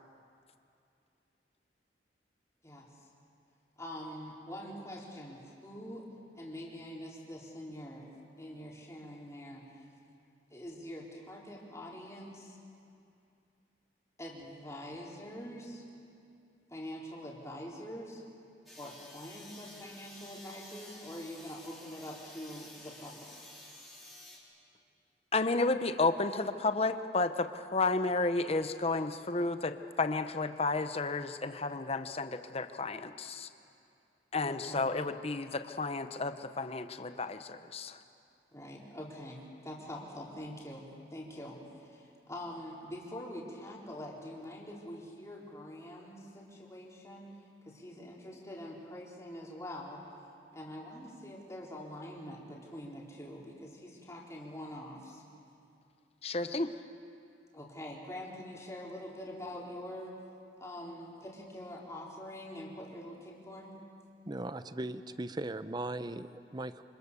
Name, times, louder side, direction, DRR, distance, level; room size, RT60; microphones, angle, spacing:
voice 1, 3.8-6.1 6.3-8.1 8.4-9.6 10.5-12.6 14.2-15.8 16.7-18.2 18.8-23.3 34.4-34.9 38.5-47.3 47.6-50.1 50.5-55.2 57.5-60.1 60.6-63.8, left 1 dB, 15° left, -4 dB, 4.2 m, -45 dB
sound 1, 18.7-24.4, left 1 dB, ahead, 4.7 m, -52 dB
voice 2, 25.3-33.5 34.3-38.0 56.2-56.8, left 3 dB, 35° left, 9 dB, 0.9 m, -32 dB
voice 3, 64.2-66.8, right 2 dB, 25° right, 12 dB, 0.7 m, -38 dB
26.5 x 26.5 x 6.9 m, 2.5 s
head